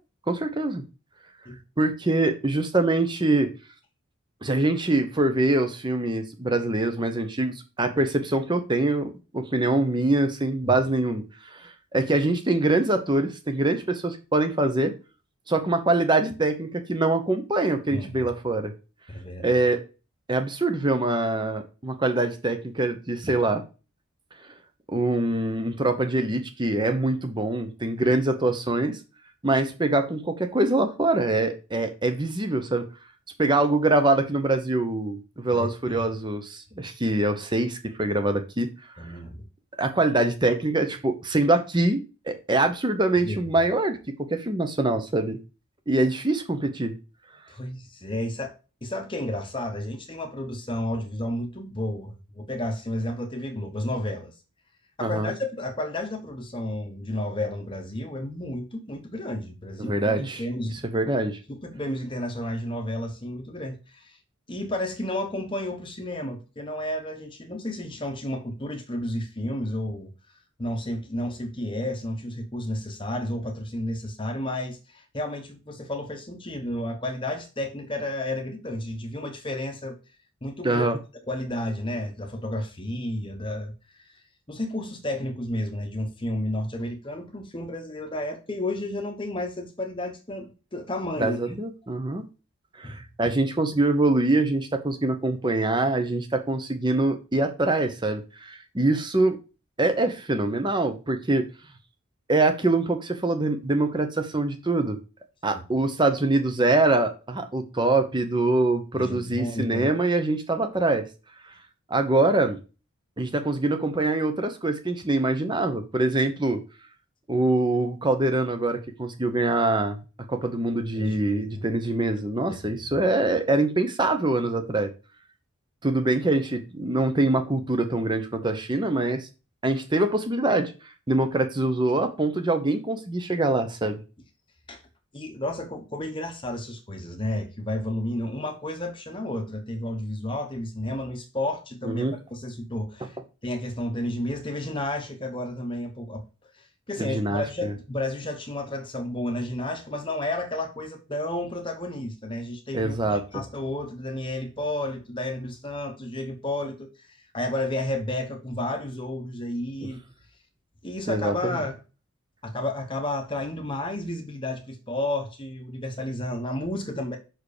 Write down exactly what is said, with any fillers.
Com certeza. Porque justamente se a gente for ver os filmes brasileiros mais antigos, a percepção que eu tenho, opinião minha, sem base nenhuma, é que a gente tem grandes atores, tem grandes pessoas que podem fazer, só com uma qualidade técnica que não acompanha o que a gente vê lá fora. É verdade. É, é absurdo ver uma, uma qualidade técnica de, sei lá, um, um Tropa de Elite que é muito bom, tem grandes atuações, mas pegar com qualquer coisa lá fora é, é, é visível, sabe? Se pegar algo gravado aqui no Brasil, o Velozes e Furiosos, acho que é o seis que foi gravado aqui, a qualidade técnica, tipo, sendo aqui, é, é absurdamente maior do que qualquer filme nacional, sabe? E é difícil competir. Pois é, e sa- e sabe o que é engraçado? A gente tem uma produção audiovisual muito boa. Vou pegar assim um exemplo da T V Globo, as novelas. A qualidade, Aham, da- a qualidade da produção de novela no Brasil é muito, muito grande. O é Brasil tem verdade. prêmios, Isso é verdade. super prêmios internacionais de novela, assim, muito grande. E parece que não acompanhou para o cinema, porque não era, a gente, não sei se a gente não tinha uma cultura de produzir filmes, ou não sei o que, não sei o que é, se não tinha os recursos necessários, ou o patrocínio necessário, mas realmente o que você falou faz sentido. A qualidade técnica era, era gritante, a gente viu uma diferença muito grande Aham. da qualidade, né, da fotografia, da, dos recursos técnicos mesmo, né, de um filme norte-americano para um filme brasileiro da época, e hoje já não tem mais essa disparidade tam, tamanha, Graças a né? Deus. Aham. A gente conseguiu evoluir, a gente está conseguindo acompanhar, a gente está conseguindo ir atrás, sabe? E isso é, é fenomenal, porque é aquilo um pouco que você falou de democratização de tudo. A- os Estados Unidos era a- o top do produzir Gênero. cinema e a gente estava atrás. Agora, a gente está conseguindo acompanhar em outras coisas que a gente nem imaginava. Por exemplo, o Calderano agora que conseguiu ganhar a Copa do Mundo Tênis de de, de mesa. tênis de mesa. Nossa, isso é, era impensável anos atrás. Tudo bem que a gente não tem uma cultura tão grande quanto a China, mas a gente teve a possibilidade. Democratizou a ponto de alguém conseguir chegar lá, sabe? E, nossa, co- como é engraçado essas coisas, né? Que vai evoluindo, uma coisa vai puxando a outra. Teve o audiovisual, teve cinema, no esporte também, agora Uhum. que você citou, tem a questão do tênis de mesa, teve a ginástica agora também, há pouco. Porque assim, Teve o Brasil já, ginástica. o Brasil já tinha uma tradição boa na ginástica, mas não era aquela coisa tão protagonista, né? A gente teve um Exato. ginasta ou outro, Daniela Hipólito, Daiane dos Santos, Diego Hipólito, aí agora vem a Rebeca com vários outros aí, e isso Exatamente. acaba acaba, acaba atraindo mais visibilidade para o esporte, universalizando. Na música também.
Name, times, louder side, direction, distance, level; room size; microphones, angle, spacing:
voice 1, 0.3-0.8 1.8-3.5 4.4-11.2 11.5-14.9 15.5-18.7 19.4-19.8 20.3-23.6 24.9-29.0 29.4-32.8 33.4-38.7 39.0-39.1 39.8-44.0 44.3-45.4 45.9-46.9 55.0-55.3 59.8-60.4 60.9-61.4 80.6-81.0 91.2-92.2 92.8-99.4 99.8-101.4 102.3-105.0 105.4-111.0 111.9-112.6 113.2-116.6 117.3-120.0 120.3-124.9 125.8-129.3 129.6-130.7 131.1-134.0 141.8-142.1 147.0-147.7 152.7-153.4 161.1-161.6, right 2 dB, 20° right, 0.8 m, -24 dB
voice 2, 17.9-18.2 19.1-19.6 35.5-36.0 39.0-39.5 43.2-43.4 47.5-54.3 55.0-60.8 61.5-64.2 64.5-70.1 70.6-80.0 80.4-80.9 81.3-83.7 84.5-91.6 92.8-93.0 108.9-109.9 120.9-121.6 122.5-122.8 134.7-134.8 135.1-146.2 146.6-160.0 160.8-161.8 162.4-167.2, left 1 dB, 25° left, 0.9 m, -32 dB
5.9 x 4.6 x 4.9 m
head